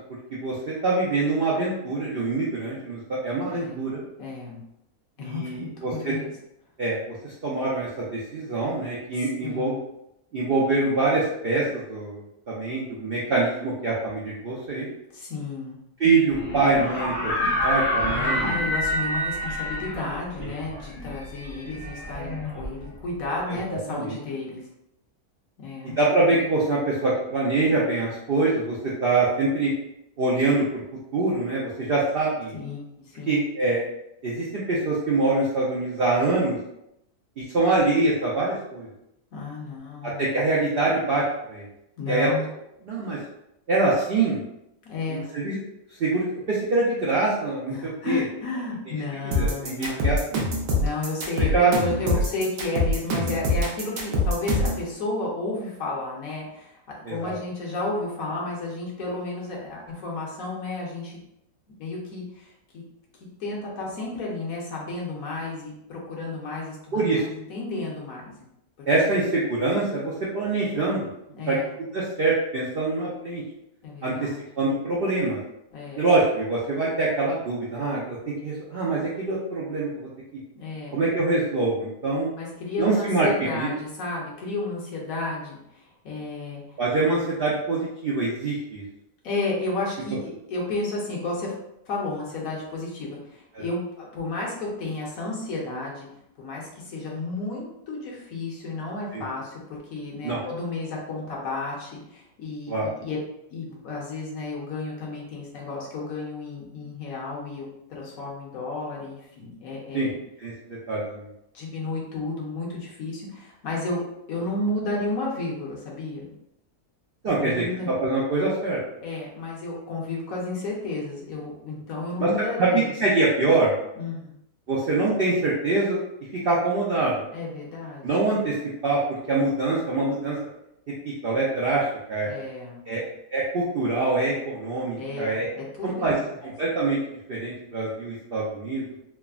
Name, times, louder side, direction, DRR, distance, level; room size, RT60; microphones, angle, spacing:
voice 1, 0.4-4.0 5.2-6.1 6.8-7.0 7.2-9.7 10.3-12.2 12.5-14.9 16.0-17.3 17.6-18.5 20.4-20.5 23.5-23.6 23.9-24.2 26.0-28.8 29.0-29.7 30.2-30.8 31.1-32.5 33.3-33.8 34.2-36.6 37.5-38.9 40.2-41.2 41.5-41.6 42.1-42.3 42.9-43.2 43.7-44.4 45.1-45.6 46.0-48.2 49.2-50.4 51.5-51.7 57.0-57.3 66.9-67.2 68.9-71.0 71.5-71.6 71.9-73.4 74.0-74.3 74.6-75.4 76.0-78.2 78.4-80.1 80.9-82.3 82.8-83.3 83.5-83.7 86.8-88.8 93.5-93.6 99.1-99.3 100.2-100.4 102.7-102.9 109.9-110.1 110.4-110.5 110.9-111.2 117.2-117.6 118.0-118.8 122.2-122.3 122.6-123.7 124.7-126.0 126.4-127.2 128.0-128.5 128.8-129.0 129.3-130.4 131.0-132.3 132.9-133.0 133.3-135.5 135.8-136.2 136.4-137.0 137.3-138.8, right 3 dB, 70° right, -6 dB, 0.5 m, -24 dB
voice 2, 3.5-3.8 4.2-4.6 5.2-6.3 9.2-9.8 15.1-15.8 18.1-24.6 25.6-26.0 32.5-33.4 39.3-40.3 42.0-42.5 44.8-45.3 47.7-50.0 50.8-61.2 61.8-62.8 63.4-68.4 69.0-69.1 71.3-71.7 73.8-74.4 75.7-76.1 78.9-79.0 80.5-80.9 82.4-86.8 89.2-91.5 91.9-96.1 96.4-103.2 103.5-110.2 111.5-114.0 114.3-116.3 117.3-117.9 119.0-122.9 124.0-124.3 127.3-128.1 132.2-132.8 135.0-136.5, left 2 dB, 70° left, -4 dB, 1.2 m, -32 dB
sound 1, 16.3-23.1, left 1 dB, 45° left, 0.8 m, -28 dB
sound 2, 49.3-54.8, left 1 dB, 85° right, 1.2 m, -24 dB
3.3 x 2.0 x 2.3 m, 0.83 s
omnidirectional pair, 1.6 m